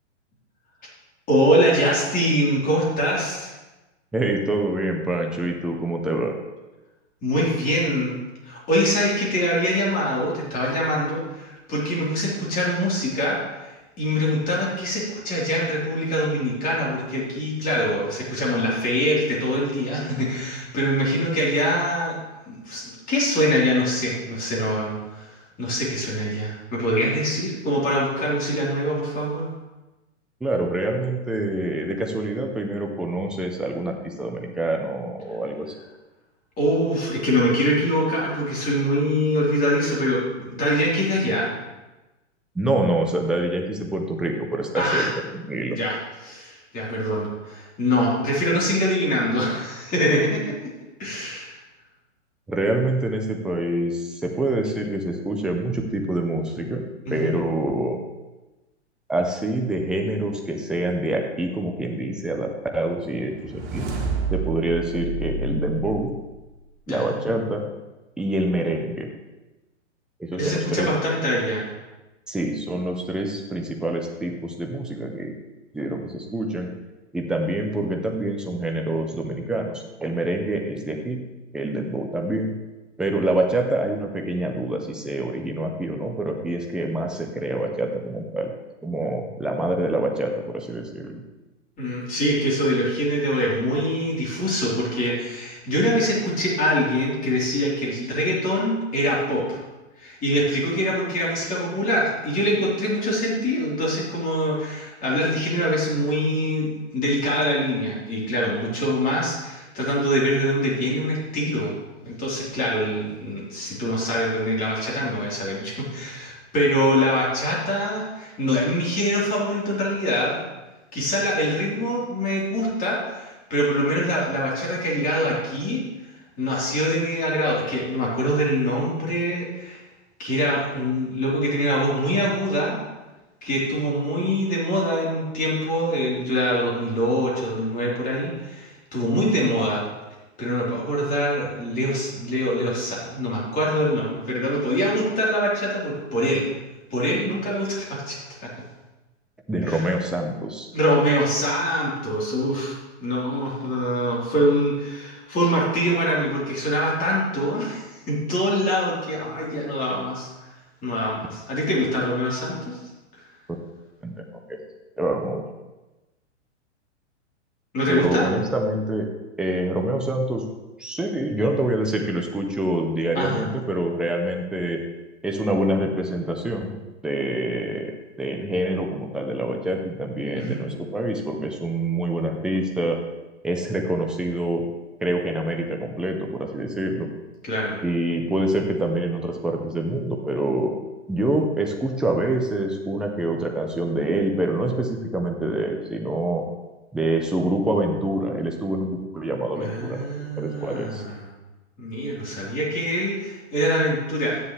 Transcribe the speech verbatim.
Hola Justin, ¿cómo estás? Hey, todo bien, Pancho. ¿Y tú cómo te va? Muy bien. Hoy sabes que te había llamado, te estaba llamando porque me puse a escuchar música y me preguntaba qué se escucha allá en República Dominicana, porque aquí, claro, se escuchamos la F E R T todo el día, pero me imagino que allá, ¿qué suena allá? No sé, no sé, no, no sé qué suena allá. ¿Me podrías decir? Como para buscar música nueva, por favor. Claro, realmente, de casualidad, primero conoces a algún artista dominicano o algo así. Uf, es que no me quiero equivocar porque soy muy olvidadizo, pero ¿tal vez que es de allá? No, no, o sea, Daddy Yankee es de Puerto Rico, pero está cerca, Ah, tranquilo. ya, ya, perdón. No, prefiero no seguir adivinando. Realmente en este país se puede decir que se escucha mucho tipo de música, Ujú. pero así de géneros que sean de aquí, como quien dice, adaptados y hechos aquí, se podría decir que el dembow, la Ya. bachata y el merengue. Esos Eso son se los escucha tres. bastante allá. Sí, son los tres principales tipos de música que quiero que se escuchan y también porque también son géneros dominicanos. El merengue es de aquí, el dembow también, pero la bachata hay una pequeña duda si se originó aquí o no, pero aquí es que más se crea bachata como tal, como la madre de la bachata, por así decirlo. Mm, sí, es que eso de los géneros es muy difuso, porque yo una vez escuché a alguien que decía que el reggaetón era pop. Y me explicó que era porque era música popular. Y yo le encontré mucho sentido. Entonces, como hablar de género a veces es muy delicada la línea. Y claro, mucho más tratando de ver de dónde viene un estilo. Entonces, claro, el- si tú no sabes dónde viene la bachata, no vas a saber mucho. Pero la bachata no es mi género favorito en realidad. Quizá la- el ritmo me gusta, pero por lo menos la, la bachata que ha llegado aquí no ha sido de mi agrado. Es que no me acuerdo del nombre, que era un loco que tenía una voz muy aguda, que estuvo muy de moda en un tiempo, eh, yo era dos mil ocho, dos mil nueve por ahí, estuvo muy de moda, pero no me puedo acordar, Leo, Leo, Leo Sa- no me acuerdo el nombre, pero no me podía gustar la bachata por, por él, por él nunca me gustó la bachata. De Romeo Santos. Romeo Santos, uff, no, no, no, no, fue un, fue un martirio para mí porque sonaba tanto en todos lados que ay, ya no daba más, no daba más. ¿A ti te gusta Romeo Santos? No, que se va mucho. ¿No te Pero gusta? honestamente, eh, Romeo Santos, sí, yo no te voy a decir que lo escucho diariamente, Ajá. pero realmente es una buena representación de, del género como tal de la bachata y también de nuestro país, porque es un muy buen artista, es reconocido, creo que en América completo, por así decirlo, Claro. y puede ser que también en otras partes del mundo, pero yo escucho a veces una que otra canción de él, pero no específicamente de él, sino de su grupo Aventura. Él estuvo en un grupo llamado Aventura, no sé si sabes cuál es. Ah, mira, no sabía que él era de aventura.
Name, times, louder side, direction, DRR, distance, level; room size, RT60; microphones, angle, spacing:
voice 1, 1.3-3.5 7.2-8.2 8.4-22.2 22.5-29.5 36.6-41.5 44.7-45.1 45.7-46.0 46.2-50.5 51.0-51.6 57.1-57.4 66.9-67.4 70.3-71.7 91.8-99.6 100.0-120.4 120.9-125.8 126.4-129.8 130.2-132.8 133.4-139.8 140.4-146.4 146.9-148.5 149.6-149.9 150.7-160.3 160.8-162.8 167.7-168.3 173.1-173.5 180.3-180.6 187.4-187.8 199.6-201.2 201.8-204.4, equal, 20° left, -5 dB, 3.8 m, -24 dB
voice 2, 4.1-6.3 30.4-35.7 42.6-45.8 52.5-56.8 57.1-58.0 59.1-63.9 64.3-66.1 66.9-67.6 68.2-69.1 70.2-70.9 72.3-75.3 75.7-76.7 77.1-81.2 81.5-82.5 83.0-88.5 88.8-91.1 149.5-150.7 164.0-164.1 164.5-164.6 165.0-165.4 167.9-169.1 169.4-170.4 170.8-174.8 175.2-176.8 177.0-177.9 178.2-183.0 183.4-184.7 185.0-187.1 187.8-190.7 191.1-196.4 196.9-200.1 200.4-201.0, right 1 dB, ahead, 2 dB, 0.4 m, -26 dB
sound 1, 63.2-66.5, right 4 dB, 50° right, 2.2 m, -29 dB
12.5 x 9.8 x 3.3 m, 1.1 s
hypercardioid pair, 125°, 37 cm